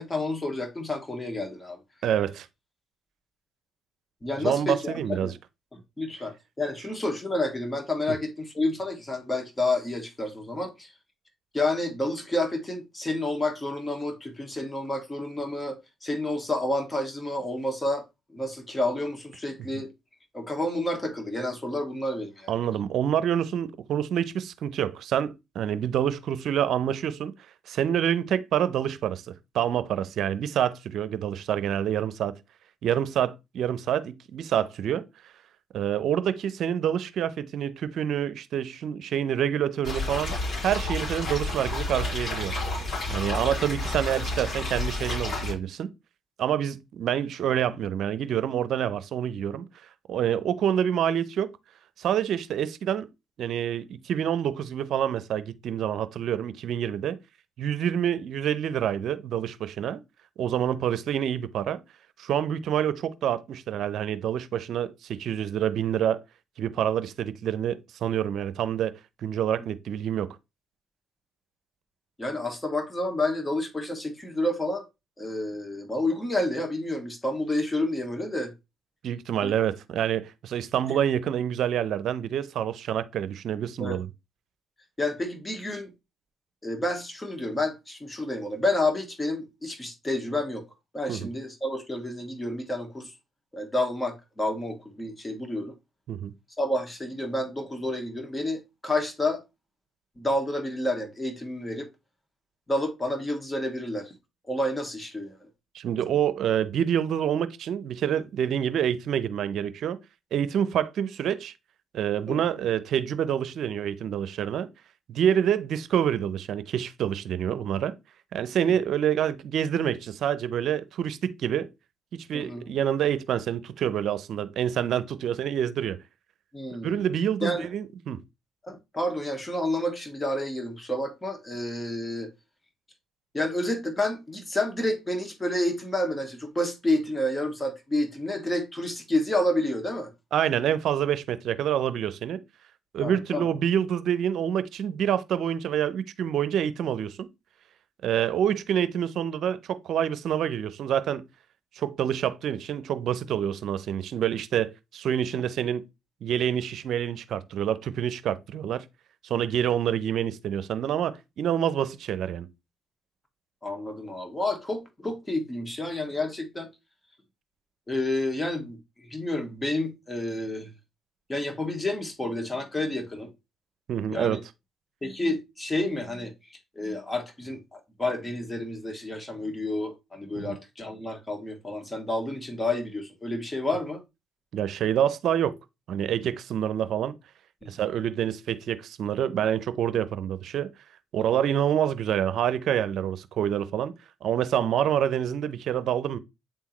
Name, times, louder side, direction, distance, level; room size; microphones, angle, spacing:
voice 1, 0.0-1.8 4.2-5.3 6.0-10.9 11.5-18.1 18.3-19.9 20.3-22.5 72.2-74.8 75.2-78.5 79.4-79.5 83.8-84.0 85.0-85.9 86.6-90.6 90.9-93.1 93.5-95.7 96.6-99.4 100.2-101.9 102.7-104.1 104.5-105.4 112.3-112.4 122.3-122.6 126.5-127.0 127.4-127.7 128.7-132.3 133.3-140.1 143.0-143.4 163.6-166.7 167.9-168.8 169.1-170.7 171.3-173.3 174.1-174.4 175.0-176.3 176.8-184.0 187.6-187.7 191.3-191.4, left 1 dB, 20° left, 2.0 m, -29 dB
voice 2, 2.0-2.5 4.4-5.3 19.7-19.8 22.5-27.3 27.7-32.4 32.8-35.0 35.7-40.3 40.6-42.5 43.1-45.9 46.4-49.7 50.1-51.5 52.0-53.1 53.4-57.2 57.6-60.0 60.4-61.8 62.2-66.2 66.6-68.9 69.2-70.4 79.0-84.1 91.1-91.3 96.1-96.3 105.7-110.0 110.3-111.5 111.9-114.7 115.1-117.9 118.3-121.7 122.1-126.0 126.8-128.2 140.3-142.4 142.9-147.3 148.0-151.2 151.8-155.8 156.2-158.9 159.2-162.5 173.9-174.4 180.4-180.6 184.5-185.5 185.9-187.1 187.7-190.7 191.1-193.9 194.2-196.2, right 9 dB, 70° right, 0.6 m, -27 dB
Water in drain pipe with thunder Mono, 39.8-45.5, left 2 dB, 50° left, 3.1 m, -30 dB
8.7 x 3.7 x 3.0 m
supercardioid pair, 60°, 0 cm